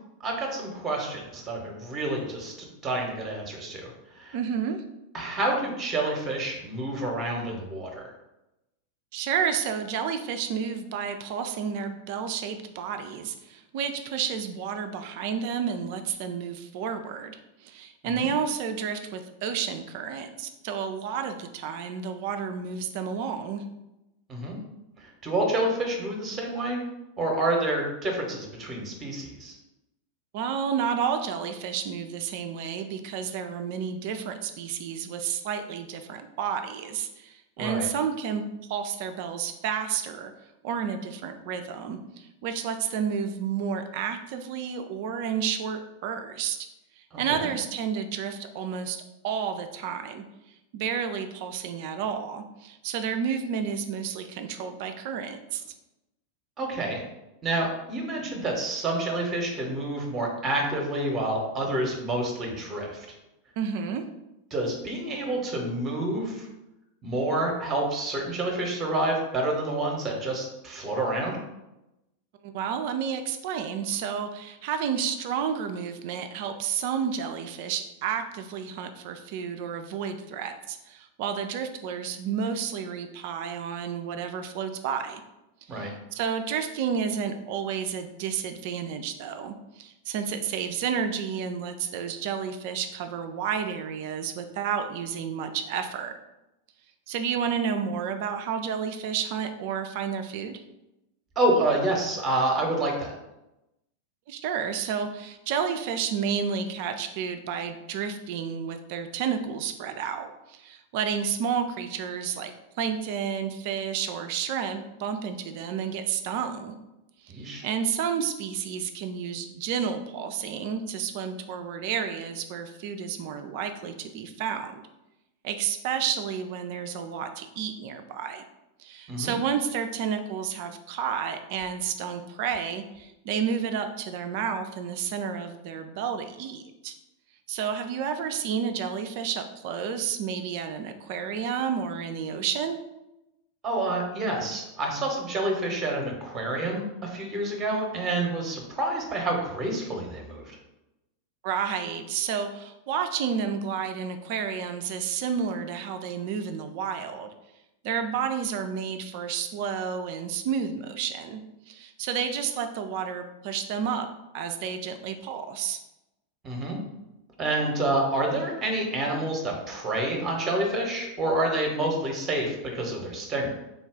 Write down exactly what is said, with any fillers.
I've got some questions that I've been really just dying to get answers to. Hmm. How do jellyfish move around in the water? Sure, so jellyfish move by pulsing their bell shaped bodies, which pushes water behind them and lets them move forward. And they Hmm. also drift with ocean currents, so a lot of the time the water moves them along. Hmm. Do all jellyfish move the same way? Or are there differences between species? Well, not all jellyfish move the same way because there are many different species with slightly different bodies. And Right. some can pulse their bells faster or in a different rhythm, which lets them move more actively or in short bursts. And Okay. others tend to drift almost all the time, barely pulsing at all. So their movement is mostly controlled by currents. Okay. Now, you mentioned that some jellyfish can move more actively while others mostly drift. Hmm. Does being able to move more help certain jellyfish survive better than the ones that just float around? Well, let me explain. So, having stronger movement helps some jellyfish actively hunt for food or avoid threats, while the driftlers mostly rely on whatever floats by. Right. So, drifting isn't always a disadvantage, though, since it saves energy and lets those jellyfish cover wide areas without using much effort. So, do you want to know more about how jellyfish hunt or find their food? Oh, uh, yes, uh, I would like that. Sure. So jellyfish mainly catch food by drifting with their tentacles spread out, letting small creatures like plankton, fish, or shrimp bump into them and get stung. Yeesh. And some species can use gentle pulsing to swim toward areas where food is more likely to be found, especially when there's a lot to eat nearby. So Hmm. once their tentacles have caught and stung prey, they move it up to their mouth in the center of their bell to eat. So, have you ever seen a jellyfish up close, maybe at an aquarium or in the ocean? Oh, uh, yes. I saw some jellyfish at an aquarium a few years ago and was surprised by how gracefully they moved. Right. So, watching them glide in aquariums is similar to how they move in the wild. Their bodies are made for slow and smooth motion. So, they just let the water push them up as they gently pulse. Hmm. And uh, are there any animals that prey on jellyfish, or are they mostly safe because of their sting?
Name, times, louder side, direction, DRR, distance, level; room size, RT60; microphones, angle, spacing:
voice 1, 0.2-4.4 5.1-8.1 18.2-18.3 24.3-24.6 25.0-26.8 27.2-29.5 37.6-37.9 47.1-47.5 56.6-57.0 57.4-63.1 64.5-66.5 67.0-71.4 85.7-85.9 101.4-103.1 117.3-117.6 129.1-129.4 143.6-150.6 166.4-166.8 167.4-173.6, right 1 dB, 25° right, 1 dB, 0.9 m, -28 dB
voice 2, 4.3-4.8 9.1-23.6 30.3-38.4 38.7-40.3 40.6-46.6 47.0-50.2 50.7-55.6 63.6-64.0 72.4-85.2 85.7-96.1 97.1-100.6 104.3-112.5 112.8-116.8 117.2-124.8 125.4-128.4 128.8-137.0 137.5-142.8 151.4-157.3 157.8-161.4 161.7-164.1 164.3-165.8, right 7 dB, 50° right, 7 dB, 0.3 m, -31 dB
3.7 x 2.3 x 3.5 m, 0.93 s
figure-of-eight pair, 90°, 0 cm